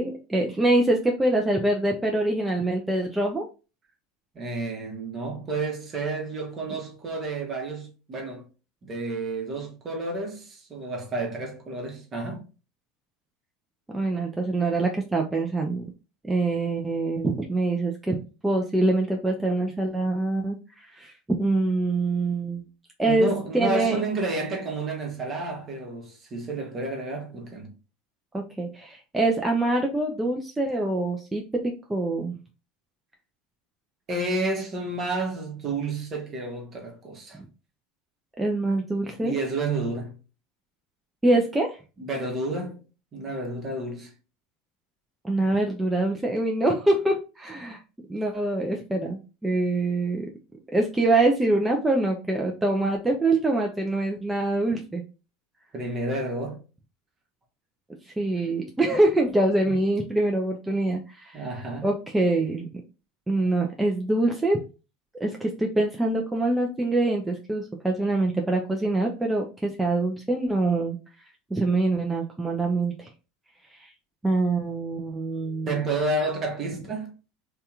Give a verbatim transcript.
Eh, me dices que pudiera ser verde, pero originalmente es rojo. Eh, no puede ser, yo conozco de varios, bueno, de dos colores o hasta de tres colores. Ajá. Bueno, entonces no era la que estaba pensando. Eh, me dices que posiblemente puede estar en una ensalada. Mm, es, No, no es un tiene, ingrediente común en la ensalada, pero sí se le puede agregar, ¿por qué no? ok. ¿Es amargo, dulce o cítrico? Es más dulce que otra cosa. ¿Es más Y dulce? es verdura. ¿Y es qué? Verdura, una verdura dulce. Una verdura dulce. Uy, no. No, espera. Eh, es que iba a decir una, pero no creo. Tomate, pero el tomate no es nada dulce. Primer error. Sí, ya usé mi primera oportunidad. Ajá. Ok, no, es dulce. Es que estoy pensando como en los ingredientes que uso ocasionalmente para cocinar, pero que sea dulce no, no se me viene nada como a la mente. ¿Te Mm, puedo dar otra pista?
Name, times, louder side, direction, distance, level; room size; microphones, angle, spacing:
voice 1, 0.0-3.4 13.9-15.9 16.2-18.2 18.4-22.6 23.0-23.3 23.5-24.0 28.3-32.3 38.4-39.4 41.2-41.8 45.2-47.8 48.1-50.3 50.7-55.0 58.2-61.4 61.8-62.8 63.3-64.6 65.2-71.0 71.5-73.1 73.8-73.9 74.2-75.8, right 2 dB, 10° right, 0.4 m, -24 dB
voice 2, 4.3-8.4 8.8-12.4 23.1-27.7 34.1-37.4 39.2-40.2 42.0-42.8 43.1-44.1 55.7-56.6 59.7-59.8 61.3-61.9 75.7-77.1, right 2 dB, 40° right, 0.9 m, -30 dB
2.7 x 2.3 x 2.3 m
hypercardioid pair, 85°, 0 cm